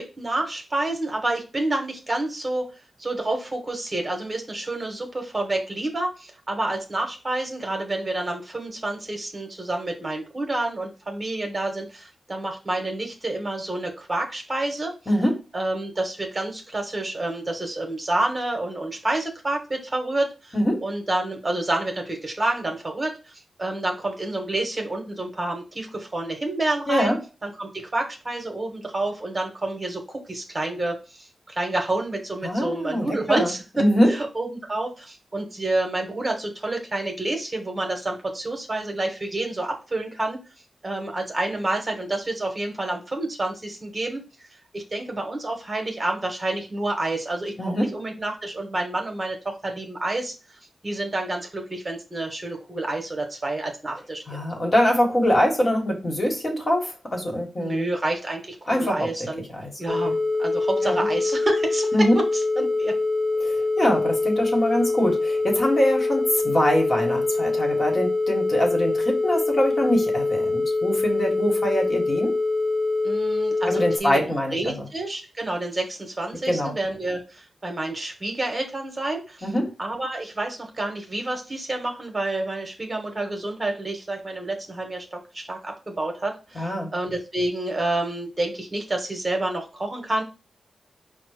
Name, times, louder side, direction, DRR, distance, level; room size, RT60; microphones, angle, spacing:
voice 1, 0.0-2.6 3.0-14.9 15.5-20.5 20.8-27.1 27.4-33.6 34.1-40.4 40.8-44.2 44.7-50.3 50.8-54.4 57.6-59.4 59.8-60.1 60.4-62.1 62.6-62.9 73.0-74.2 74.5-79.5 79.8-90.2, right 2 dB, 30° right, 2 dB, 1.1 m, -29 dB
voice 2, 15.1-15.4 20.5-20.8 26.9-27.2 32.4-34.1 47.6-47.9 54.3-57.9 58.7-60.2 60.8-61.0 61.9-62.2 63.4-72.3 73.7-74.9 76.4-76.7 79.4-79.7 86.5-86.9, equal, 35° left, 1 dB, 1.3 m, -24 dB
sound 1, 59.9-74.0, left 3 dB, 65° left, 0.9 m, -24 dB
5.2 x 2.1 x 4.7 m, 0.31 s
wide cardioid pair, 115°, 0 cm